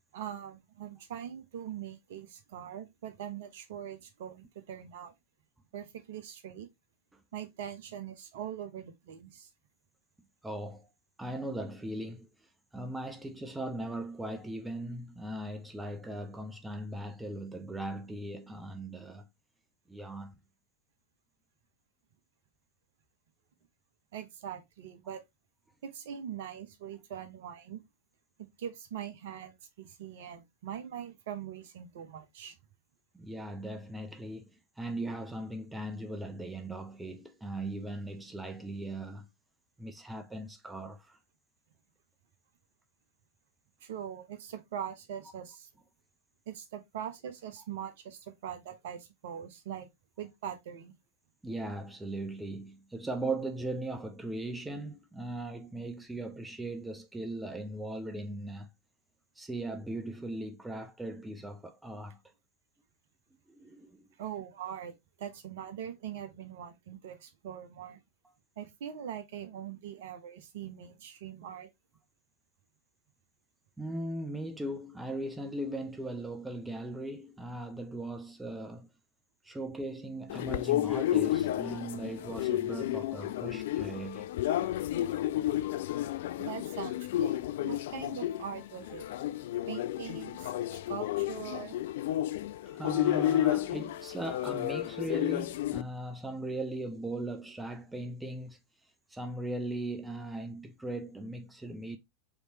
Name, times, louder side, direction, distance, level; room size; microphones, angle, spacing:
voice 1, 0.1-5.1 5.7-6.7 7.3-9.5 24.1-25.2 25.8-27.8 28.6-32.6 43.8-45.7 46.5-49.9 50.2-50.9 64.2-68.0 68.6-71.7 86.4-89.1 89.7-91.8, right 9 dB, 55° right, 0.9 m, -42 dB
voice 2, 10.4-10.9 11.2-19.3 19.9-20.3 33.1-39.3 39.8-41.2 51.4-58.7 59.4-62.2 63.5-64.0 73.8-78.9 79.4-84.3 92.7-98.6 99.1-102.0, right 1 dB, 5° right, 0.5 m, -39 dB
sound 1, 80.3-95.8, left 13 dB, 55° left, 0.3 m, -31 dB
4.9 x 3.1 x 2.8 m
figure-of-eight pair, 90°, 0 cm